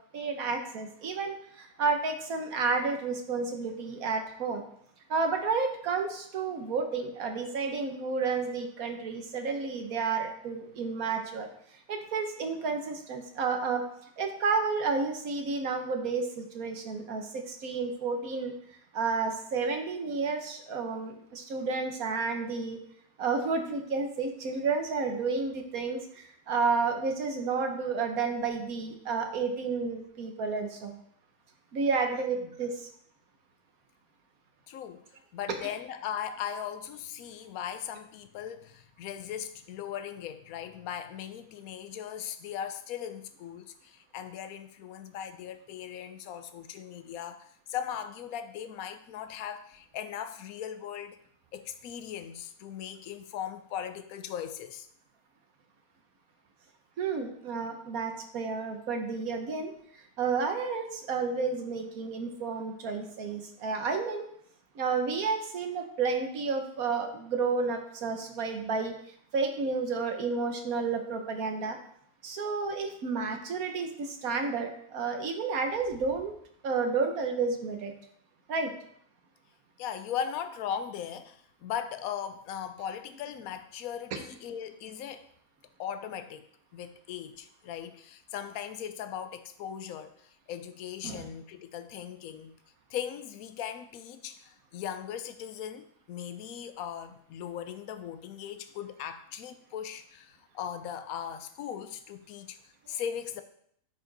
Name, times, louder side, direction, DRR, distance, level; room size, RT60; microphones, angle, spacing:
voice 1, 0.1-4.6 5.1-11.5 11.9-13.8 14.2-18.5 18.9-22.8 23.2-31.0 31.7-32.9 57.0-59.7 60.2-64.3 64.7-68.9 69.3-71.8 72.2-76.3 76.6-77.9 78.5-78.7 91.0-91.3, right 4 dB, 70° right, 5 dB, 1.5 m, -31 dB
voice 2, 32.1-32.5 34.7-35.0 35.3-51.2 51.5-54.9 79.8-85.3 85.8-86.5 86.7-92.5 92.9-102.6 102.9-103.4, left 9 dB, 75° left, 10 dB, 1.1 m, -38 dB
10.0 x 5.0 x 4.0 m, 0.67 s
omnidirectional pair, 1.6 m